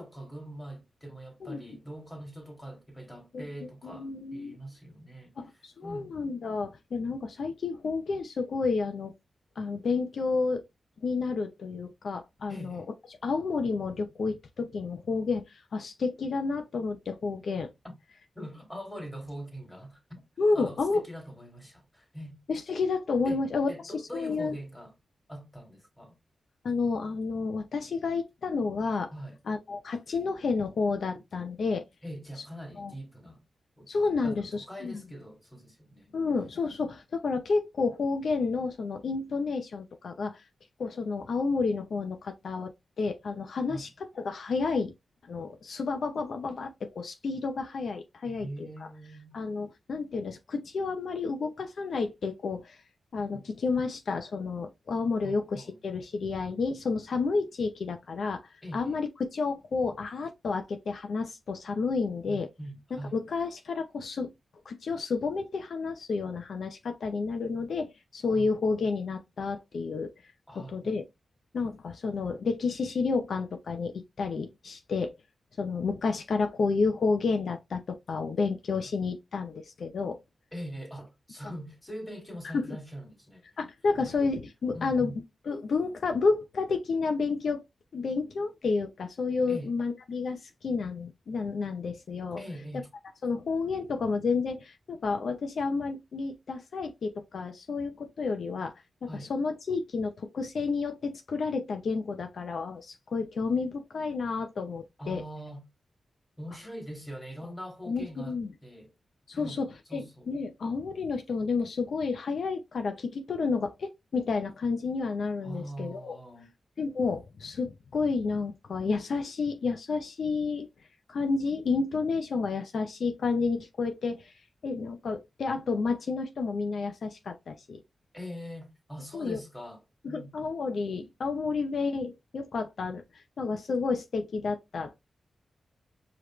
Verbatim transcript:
とか群馬行ってもやっぱり農家の人とかやっぱり脱え皮とか言いーますよね。あ、そううん。なんだ。いや、なんか最近方言すごい、あの、あの勉強になるというか、あの、ええ。私、青森も旅行行った時の方言、あ、素敵だなと思って方言。うん、青森の方言が、あうん、の、素敵青、だと思いました。え、素敵だと思いました。あ、え、え、私、ど、どういう方そういう、言があったんですか？あの、あの、私が行ったのが、はい。あの、八戸の方だったんで、え、じゃあかなりデそのィープな、そうなんです。そう都会ですけど、そうですよね。うん、そうそう。だから結構方言のそのイントネーションとかが結構その青森の方の方ってあの話し方が早い、あのスババババババってこうスピードが速い、速いっていうか、ええあの、なんていうんです、口をあんまり動かさないってこう、あの聞きました。その青森をよく知っあ、てる知り合いに、その寒い地域だから、えあんまりえ、口をこう、あーっと開けて話すと寒いんうん、で、うん、なんかはい。昔からこうす、口をすぼめて話すような話し方になるので、そういう方言になったっていうことあ、で、なんかその歴史資料館とかに行ったりして、その昔からこういう方言だったとかを勉強しに行ったんですけど、ええ、あ、そう、そういう勉強もされてらっしゃるんですね。あ、なんかそういう、ぶあの、うんうん。ぶ文化、文化的な勉強、勉強っていうか、そういうええ、学びが好きなん、な、なんですよ。ええ、だかえら、その方言とかも全然、なんか私あんまりダサいってとか、そういうことよりは、なんかはい。その地域の特性によって作られた言語だから、あすごい興味深いなと思って、ああ、面白いですよね。いろんな方面言があっ白い。て。うん、そうそう。で、そうそう。ね、青森の人もでもすごい早いから聞き取るのが、えみたいな感じにはなるんですけど、ああ、でも、すっごいなんか優しい、優しい感じ、イントネーションが優しい感じに聞こえて、え、なんか、で、あと街の人もみんな優しかったし、ええ、あ、そうでそうよ。すか。うん、青森、青森弁よかった。なんかすごい素敵だった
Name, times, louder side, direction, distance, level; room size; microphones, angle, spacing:
voice 1, 0.0-5.3 5.8-6.1 12.5-12.9 17.8-17.9 18.4-20.2 20.5-22.4 23.2-23.4 23.7-24.9 25.3-26.2 29.1-29.4 32.0-33.4 33.8-33.9 34.2-36.2 43.7-43.8 48.3-49.4 55.2-55.8 58.6-59.0 62.3-63.2 68.3-68.5 70.5-71.0 80.5-83.4 84.0-84.2 84.7-85.1 89.5-89.7 92.4-92.9 99.1-99.3 105.0-105.6 106.4-108.9 109.3-109.6 109.9-110.3 115.4-116.5 128.1-129.8 130.1-130.8, equal, 10° left, 2.0 m, -42 dB
voice 2, 3.8-4.6 5.4-9.1 9.6-10.6 11.0-12.9 13.2-17.7 20.4-21.0 22.5-24.6 26.6-29.1 29.5-31.9 32.8-32.9 33.9-35.0 36.1-40.4 40.8-42.7 43.0-43.9 44.2-44.9 45.3-48.7 49.3-52.8 53.1-62.5 63.1-64.3 64.7-70.1 70.6-71.0 71.5-75.1 75.6-80.2 82.4-82.7 83.6-85.1 85.5-87.6 87.9-92.4 93.2-98.7 99.0-105.2 107.9-108.5 109.3-116.2 116.8-120.7 121.1-124.3 124.6-127.8 129.1-129.4 130.0-134.9, left 4 dB, 75° left, 0.6 m, -30 dB
5.0 x 3.0 x 3.0 m
cardioid pair, 65°, 0 cm